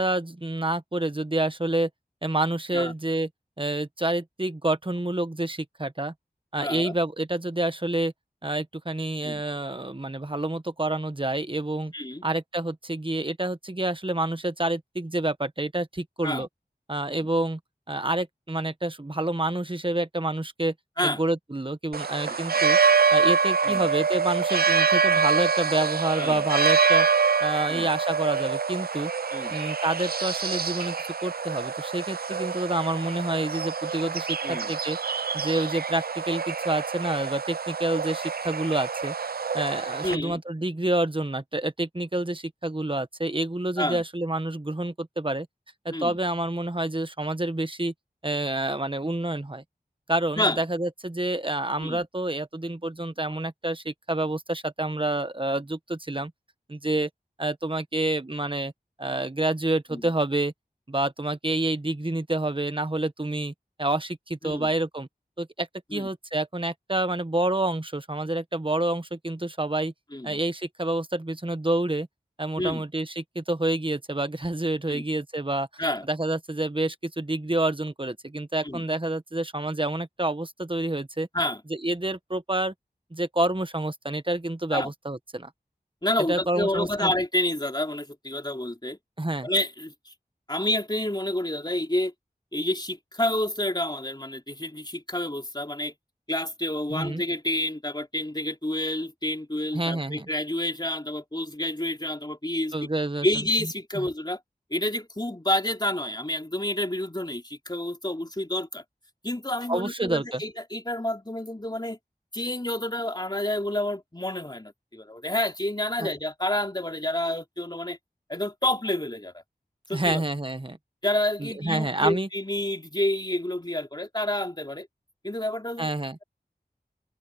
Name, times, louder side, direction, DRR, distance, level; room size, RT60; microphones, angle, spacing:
voice 1, 0.0-1.9 2.2-3.3 3.6-6.1 6.5-8.1 8.4-11.9 12.2-16.5 16.9-17.6 17.9-20.7 21.0-22.8 23.1-27.1 27.4-29.1 29.5-35.0 35.3-39.1 39.5-45.5 45.8-47.9 48.2-49.6 50.1-56.3 56.7-57.1 57.4-58.7 59.0-60.5 60.9-63.5 63.8-65.1 65.4-69.9 70.2-72.1 72.4-75.7 76.0-81.3 81.7-82.7 83.1-85.5 86.3-87.1 89.2-89.5 96.9-97.2 99.7-100.3 102.7-104.1 109.7-110.4 116.0-116.1 119.9-120.8 121.4-122.3 125.8-126.2, right 1 dB, 30° right, 1.4 m, -28 dB
voice 2, 6.6-6.9 9.2-9.4 11.9-12.2 16.2-16.5 21.0-21.2 22.3-22.6 23.6-23.8 26.2-26.4 27.7-27.9 29.3-29.6 34.4-34.7 40.0-40.4 43.8-44.0 45.9-46.2 50.3-50.6 51.8-52.0 59.9-60.1 64.4-64.7 65.9-66.1 70.1-70.4 72.6-72.8 74.9-75.0 75.8-76.0 78.6-78.8 81.3-81.6 84.7-84.9 86.0-89.0 89.4-90.1 90.5-92.1 92.5-95.9 96.3-102.9 103.2-104.4 104.7-108.8 109.2-112.0 112.3-118.0 118.3-119.4 119.9-120.2 121.0-124.9 125.2-125.9, left 1 dB, 25° left, 3.0 m, -29 dB
sound 1, 21.9-40.1, right 5 dB, 60° right, 0.4 m, -25 dB
open air
wide cardioid pair, 40°, 17 cm